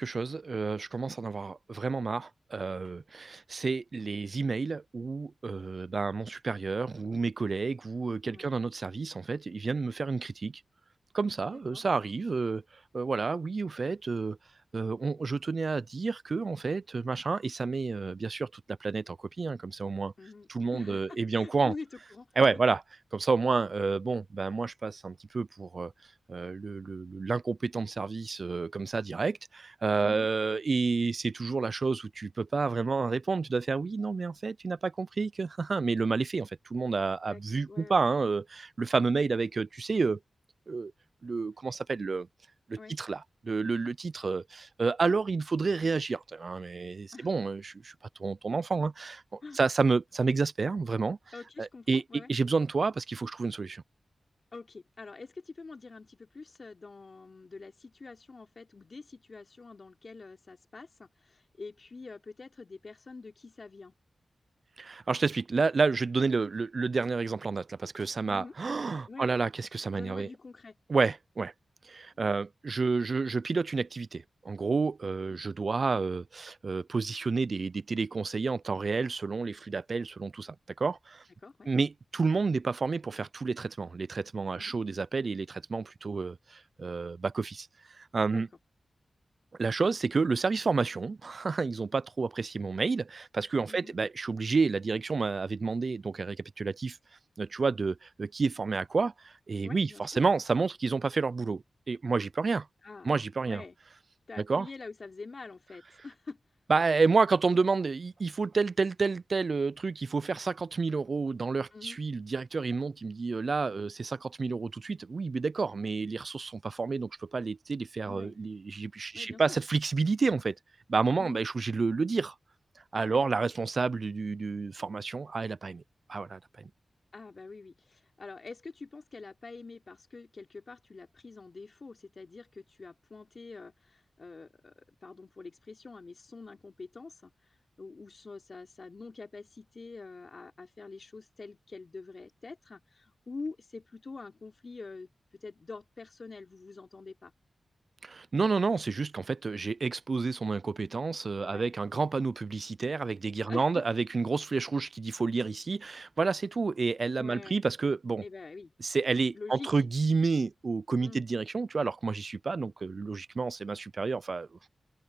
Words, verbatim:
Quelque chose, heu, je commence à en avoir vraiment marre, heu, c'est les emails où, heu, ben, mon supérieur ou mes collègues ou, heu, quelqu'un d'un autre service, en fait, ils viennent me faire une critique. Comme ça, heu, D'accord. ça arrive, heu heu, voilà: «Oui, au fait, heu heu, on je tenais à dire que, en fait, heu, machin» et ça met, heu, bien sûr toute la planète en copie, hein, comme ça au moins Mmh tout le monde, mh. heu, est bien au Tout le courant. monde est au courant. Et ouais, voilà, comme ça au moins, heu, bon, ben, moi je passe un petit peu pour, heu heu, le le le l'incompétent de service, heu, comme ça direct. Mmh mh. Heu et c'est toujours la chose où tu peux pas vraiment répondre. Tu dois faire: «Oui, non, mais en fait, tu n'as pas compris que mais le mal est fait, en fait. Tout le monde a a D'accord, vu ou ouais, pas, ouais. hein, heu, le fameux mail avec, heu, tu sais, heu heu, le comment ça s'appelle? Le le Ouais. titre là, le le le titre, heu heu: «Alors il faudrait réagir». Tu «Ah mais c'est bon, heu, je je suis pas ton ton enfant, hein». Bon, ça ça me ça m'exaspère vraiment, OK, heu je comprends, et ouais, et ouais. j'ai besoin de toi parce qu'il faut que je trouve une solution. OK. Alors, est-ce que tu peux m'en dire un petit peu plus, heu, dans, mmh, de la situation, en fait, ou des situations dans lequel, heu, ça se passe? Et puis, heu, peut-être des personnes de qui ça vient? Alors je t'explique. Là là, je vais te donner le le le dernier exemple en date là, parce que ça Mmh m'a mh. oh Ouais, là ouais. là, qu'est-ce que ça m'a Donne-moi énervé. du concret. Ouais, ouais. Heu, je je je pilote une activité. En gros, heu, je dois, heu heu, positionner des des téléconseillers en temps réel selon les flux d'appels, selon tout ça, d'accord? D'accord, ouais. Mais tout le monde n'est pas formé pour faire tous les traitements. Les traitements à Mmh mh. chaud des appels et les traitements plutôt, heu heu, back office. Hem, D'accord. la chose, c'est que le service formation, ils ont pas trop apprécié mon mail parce qu'en Mmh fait, mh. bah, je suis obligé la direction m'a avait demandé donc un récapitulatif, heu, tu vois, de, heu, qui est formé à quoi et Ouais, oui, bien sûr. forcément, ça montre qu'ils ont pas fait leur boulot et moi, j'y peux rien. Ah, Moi, j'y peux rien, ouais. Tu as d'accord? appuyé là où ça faisait mal, en fait. Bah et moi, quand on me demande: «Il il faut tel, tel, tel, tel, heu, truc, il faut faire cinquante mille euros dans l'heure qui Mmh mh. suit», le directeur, il monte, il me dit: «Heu, là, heu, c'est cinquante mille euros tout de suite». Oui, beh, d'accord, mais les ressources sont pas formées, donc je peux pas les tu sais, les faire, heu, Ouais. les j'ai j'ai Ouais, j'ai bien pas sûr. cette flexibilité, en fait. Bah, à un moment, Mmh. bah, je suis obligé de le le dire. Alors la responsable du du du formation, ah, elle a pas aimé. Ah voilà, elle a pas aimé. Ah bah, oui, oui. Alors, est-ce que tu penses qu'elle a pas aimé parce que quelque part tu l'as prise en défaut? C'est-à-dire que tu as pointé, heu heu, pardon pour l'expression, hein, mais son incompétence ou ou son sa sa non-capacité, heu, à à faire les choses telles qu'elles devraient être? Ou c'est plutôt un conflit, heu, peut-être d'ordre personnel, vous vous entendez pas? Non, non, non, c'est juste qu'en fait, j'ai exposé son incompétence, heu, avec un grand panneau publicitaire, avec des guirlandes, avec une grosse flèche rouge qui dit: «Faut lire ici». Voilà, c'est tout et elle l'a mal Ouais, pris ouais. parce que bon, Et bah, oui, c'est elle est entre logique. guillemets «au comité Mmh. de direction», tu vois? Alors que moi j'y suis pas donc heu, logiquement c'est ma supérieure, enfin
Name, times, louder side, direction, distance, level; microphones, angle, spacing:
voice 1, 0.0-10.5 11.1-12.6 12.9-14.4 14.7-20.1 20.5-21.7 22.4-22.8 23.1-25.9 26.3-40.2 40.7-40.9 41.2-42.3 42.7-47.9 48.2-53.8 64.8-70.3 70.9-71.5 71.8-81.2 81.7-87.7 88.0-88.5 89.6-97.0 97.4-102.7 103.0-103.6 104.4-104.7 106.7-120.6 120.9-122.3 122.9-125.8 126.1-126.7 148.0-158.2 158.8-164.7, right 4 dB, 55° right, 0.4 m, -30 dB
voice 2, 11.5-11.8 20.2-21.9 22.1-22.6 30.0-30.3 37.2-38.1 42.8-43.0 47.1-47.3 49.4-49.6 51.3-52.3 54.5-63.9 68.3-68.5 69.1-69.3 70.0-70.8 75.0-75.1 81.4-81.7 84.5-84.7 88.3-88.5 93.7-93.9 99.6-100.0 102.8-103.1 103.5-103.8 104.3-106.4 111.7-112.0 118.1-118.4 119.2-119.6 121.2-121.4 123.1-123.2 127.1-137.3 137.8-147.3 151.4-151.7 153.4-153.8 157.2-157.6 158.2-158.7 159.3-159.7 161.0-161.2, left 3 dB, 50° left, 3.9 m, -46 dB
wide cardioid pair, 75°, 0 cm